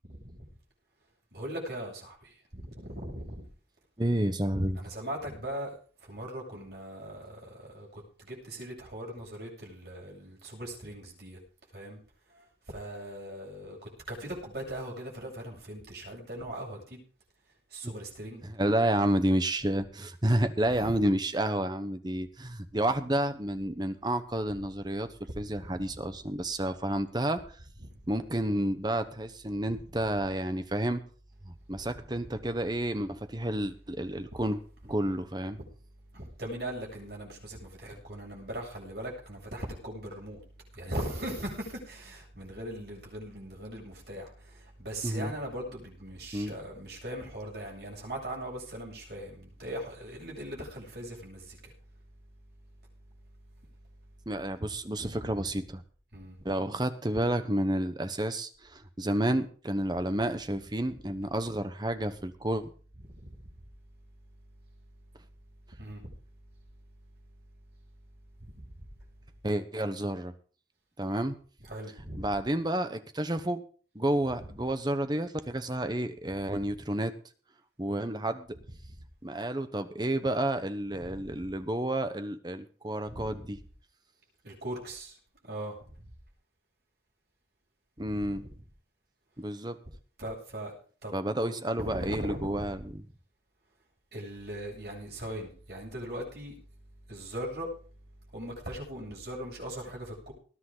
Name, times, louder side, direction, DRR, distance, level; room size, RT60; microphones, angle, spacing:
voice 1, 1.3-2.2 2.5-3.4 4.8-5.7 6.1-8.0 8.3-11.4 11.7-12.0 12.7-17.0 17.7-18.4 20.7-21.0 25.3-25.9 27.8-27.9 29.7-29.8 31.8-31.9 36.1-40.4 40.8-44.3 44.8-51.6 55.0-55.3 56.1-56.4 65.8-66.0 68.5-68.6 71.7-72.2 74.3-74.4 81.0-81.4 83.1-83.5 84.4-85.1 85.4-85.7 88.1-88.5 90.2-90.7 91.0-91.5 91.8-92.7 94.1-96.5 97.1-97.7 98.3-100.3, right 1 dB, 60° right, -1 dB, 8.0 m, -39 dB
voice 2, 4.0-4.8 17.8-17.9 18.4-25.1 25.4-27.4 28.1-31.0 31.5-34.6 34.8-35.6 45.0-45.3 46.3-46.5 54.3-55.8 56.4-62.7 69.4-70.3 71.0-71.4 72.2-73.6 73.9-77.1 77.8-78.5 79.2-83.6 88.0-88.4 89.4-89.8 91.1-93.0, right 1 dB, 25° right, 9 dB, 1.1 m, -30 dB
19.5 x 10.5 x 4.0 m, 0.41 s
head